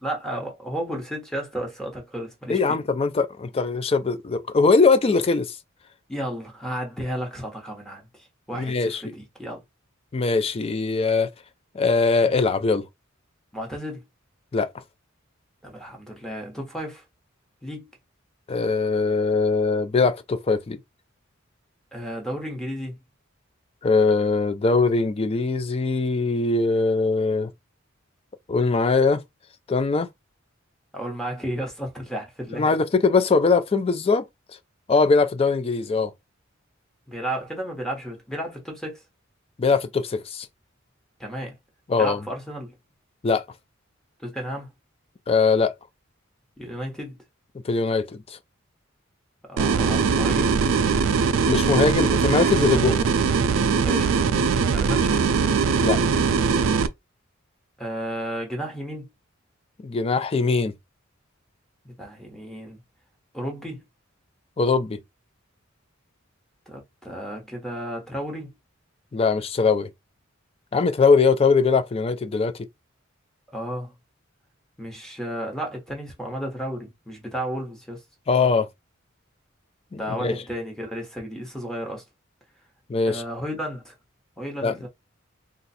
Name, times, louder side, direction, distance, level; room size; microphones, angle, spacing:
voice 1, 0.0-2.8 6.1-9.6 13.5-14.0 15.6-17.0 17.6-17.9 21.9-23.0 30.9-32.7 37.1-39.0 41.2-41.6 42.0-42.7 44.2-44.7 46.6-47.2 49.5-50.6 53.8-54.3 54.7-55.3 57.8-59.1 61.8-62.8 63.3-63.8 66.7-68.5 73.5-73.9 74.8-78.0 79.9-82.0 83.1-83.9 84.4-84.9, equal, 5° left, 1.0 m, -33 dB
voice 2, 2.5-5.6 8.6-9.2 10.1-11.3 11.7-12.9 14.5-14.7 18.5-20.8 23.8-27.5 28.5-29.2 29.7-30.1 32.6-34.2 34.9-36.1 39.6-40.5 41.9-42.2 43.2-43.4 45.3-45.7 47.6-48.4 51.4-53.1 55.8-56.0 59.8-60.7 64.6-65.0 69.1-69.9 70.7-72.5 78.3-78.7 79.9-80.3 82.9-83.2 84.6-84.8, left 4 dB, 30° left, 0.4 m, -21 dB
sound 1, 49.6-56.9, right 5 dB, 80° right, 0.4 m, -21 dB
2.6 x 2.3 x 4.1 m
head